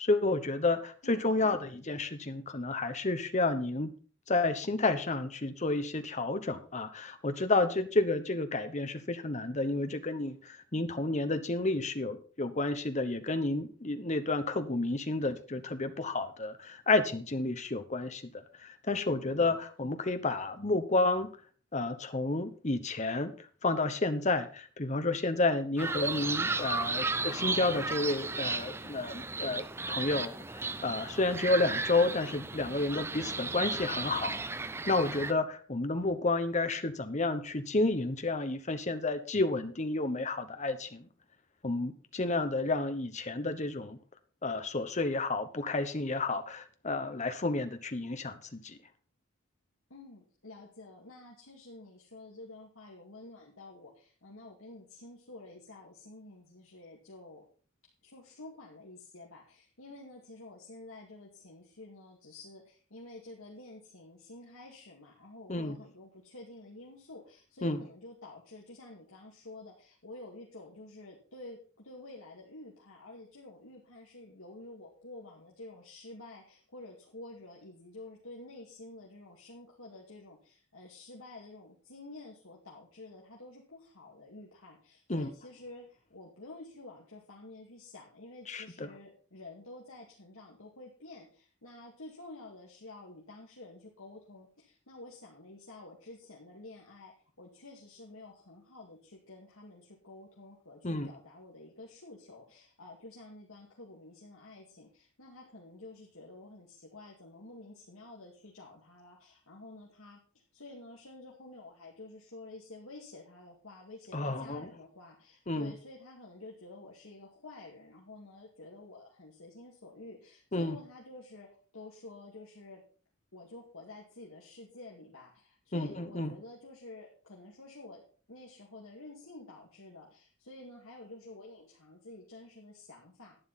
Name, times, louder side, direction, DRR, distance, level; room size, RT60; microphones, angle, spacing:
voice 1, 0.0-3.9 4.3-21.3 21.7-23.3 23.6-34.4 34.9-41.1 41.6-44.0 44.4-48.8 65.5-65.8 67.6-67.8 85.1-85.3 88.5-88.9 100.8-101.1 114.1-114.7 115.5-115.7 120.5-120.8 125.7-126.3, left 2 dB, 35° left, 9 dB, 1.0 m, -31 dB
voice 2, 1.0-1.4 19.1-19.4 49.9-57.5 58.0-122.8 123.3-128.0 128.3-133.4, left 2 dB, 75° left, -3 dB, 2.1 m, -50 dB
sound 1, 25.8-35.3, right 3 dB, 10° right, 0.4 m, -35 dB
11.0 x 9.5 x 4.1 m, 0.40 s
head